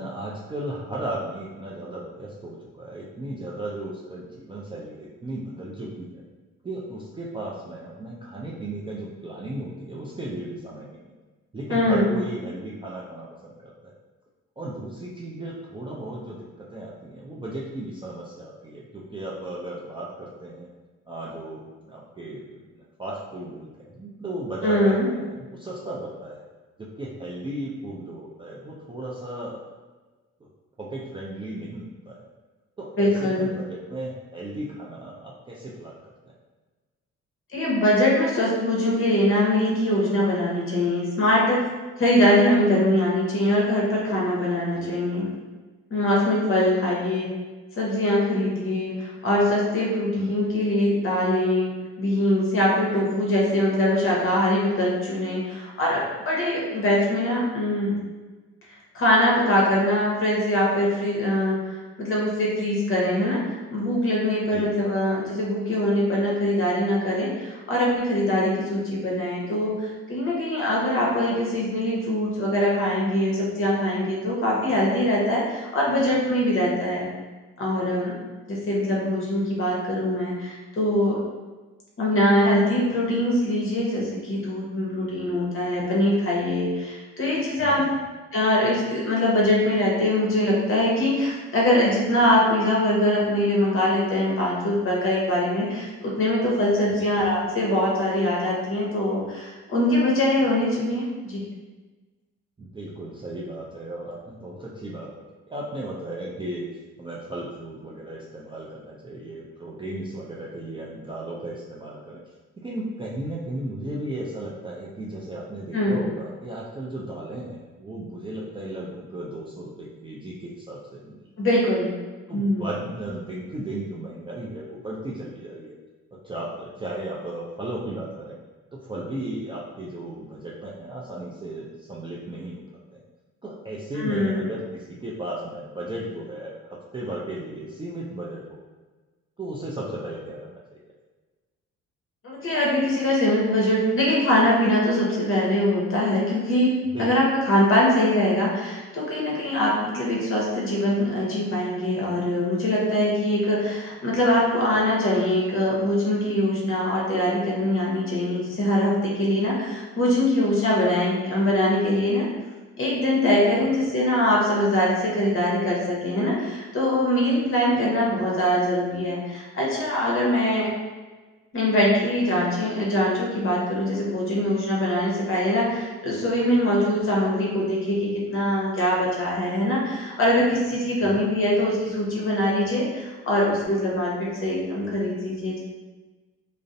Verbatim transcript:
आजकल हर आदमी इतना ज़्यादा व्यस्त हो चुका है, इतनी ज़्यादा जो उसका जीवन शैली है, इतनी बदल चुकी है कि उसके पास में अपने खाने-पीने का जो प्लानिंग होती है, उसके लिए भी समय नहीं है। लेकिन हर हुँ। कोई हेल्दी खाना खाना पसंद करता है। और दूसरी चीज़ थोड़ा बहुत जो दिक्कतें आती हैं, वो बजट की भी समस्या आती है क्योंकि अब अगर बात करते हैं अ, जो आपके फ़ास्ट फ़ूड मिलते हैं, तो बाज़ार में हुँ। मिल रहे हैं, वो सस्ता पड़ता है। जबकि हेल्दी फूड जो होता है, वो थोड़ा-सा पॉकेट फ्रेंडली नहीं होता है। तो ऐसे बिल्कुल। में बजट में हेल्दी खाना आप कैसे प्लान करते हैं? देखिए, बजट में स्वस्थ भोजन के लिए ना मील की योजना बनानी चाहिए, स्मार्ट खरीदारी हमें करनी आनी चाहिए और घर पर खाना बनाना जी। चाहिए। मौसमी फल खाइए, सब्जियाँ खरीदिए और सस्ते हुँ, प्रोटीन के लिए दालें, बीन्स या फिर टोफू जैसे मतलब शाकाहारी विकल्प चुनें और बड़े बैच में ना उम, खाना पकाकर ना फ्रिज या फिर फ्री अ, मतलब उससे फ्रीज़ करें, है ना? भूख लगने पर जी। मतलब अ, जैसे भूखे होने पर ना खरीदारी ना करें और अपनी खरीदारी की सूची बनाएँ। तो कहीं न कहीं अगर आप एक सीज़नली फ्रूट्स वगैरह खाएँगे, सब्जियाँ खाएँगे तो काफ़ी हेल्दी रहता है और बजट में भी रहता है। और अम, जैसे मतलब भोजन की बात करूँ मैं तो अपना हेल्दी प्रोटीन्स लीजिए जैसे कि दूध में प्रोटीन होता है, पनीर खाइए। तो ये चीज़ें आप हुँ, और इस मतलब बजट में रहते हैं मुझे लगता है कि अगर जितना आप पिज़्ज़ा, बर्गर अपने लिए मँगा लेते हैं पाँच सौ रुपए का एक बारी में, तो उतने में तो फल जी। सब्जियाँ आराम से बहुत सारी आ जाती हैं, तो उनके बजाय उन्हें चुनिए। जी। बिल्कुल, सही बात है और आपने बहुत अच्छी बात बताई। आपने बताया कि हमें फल-फ्रूट वग़ैरह इस्तेमाल करना चाहिए, प्रोटीन्स वग़ैरह के लिए हम दालों का इस्तेमाल करें। लेकिन कहीं न कहीं मुझे भी ऐसा लगता है कि जैसे आपने देखा हुँ, होगा कि आजकल जो दालें हैं, वो मुझे लगता है लगभग दो सौ रुपए केजी के हिसाब से भी मिल रही हैं। बिल्कुल। तो हुँ, बद दिन पे दिन जो महँगाई है वो बढ़ती चली जा रही है। और चाप चाहे आप फलों की बात करें, तो फल भी आपके जो बजट में हैं आसानी से सम्मिलित नहीं हो पाते हैं। तो ऐसे में हुँ, अगर किसी के पास में बजट जो है हफ्ते भर के लिए सीमित बजट हो, तो उसे सबसे पहले क्या करना चाहिए? देखिए, अगर किसी का सीमित बजट देखिए खाना-पीना तो सबसे पहले होता है क्योंकि अगर बिल्कुल। आपका खान-पान सही रहेगा, तो कहीं न कहीं आप मतलब एक स्वस्थ जीवन अ, जी पाएँगे और मुझे लगता है कि एक मतलब आपको आना चाहिए एक अ, भोजन की योजना और तैयारी करनी आनी चाहिए। जैसे हर हफ्ते के लिए ना भोजन की योजना बनाएँ अ, बनाने के लिए ना एक दिन तय करें हुँ, जिससे ना आप समझदारी से खरीदारी कर सकें, है ना? तो मील प्लान जी। करना बहुत ज़्यादा ज़रूरी है। अच्छा, अगर मैं इन्वेंटरी जाँचें जाँचों की बात करूँ, जैसे भोजन योजना बनाने से पहले ना रसोई में मौजूद सामग्री को देखें कि कितना क्या बचा है, है ना? और अगर किसी चीज़ की कमी भी है तो उसकी सूची बना लीजिए और उसे मतलब मार्केट से एकदम खरीद लीजिए।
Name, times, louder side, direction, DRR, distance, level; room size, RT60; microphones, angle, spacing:
voice 1, 0.0-6.2 6.6-11.1 11.5-13.9 14.6-20.7 21.1-26.4 27.0-29.7 30.4-30.5 30.8-32.2 32.8-36.0 44.7-45.0 50.2-50.4 64.5-64.7 87.6-88.0 96.9-97.1 102.6-105.1 105.5-106.7 107.0-112.2 112.6-121.2 122.3-125.7 126.1-128.3 128.7-132.6 132.9-133.0 133.4-138.6 139.4-140.5 146.9-147.1 163.6-163.8 167.7-167.9 181.0-181.3, right 1 dB, 15° right, -5 dB, 0.3 m, -35 dB
voice 2, 11.7-12.2 24.6-25.1 33.0-33.5 37.5-41.7 42.0-45.3 45.9-47.3 47.7-51.7 52.0-58.0 58.9-63.4 63.7-77.1 77.6-78.2 78.5-81.2 82.0-87.8 88.3-101.4 115.7-116.0 121.4-122.0 122.3-122.7 133.9-134.4 142.2-146.7 147.0-162.3 162.8-170.7 171.5-185.6, left 1 dB, 45° left, -4 dB, 0.8 m, -23 dB
2.4 x 2.0 x 2.6 m, 1.2 s
cardioid pair, 90°, 30 cm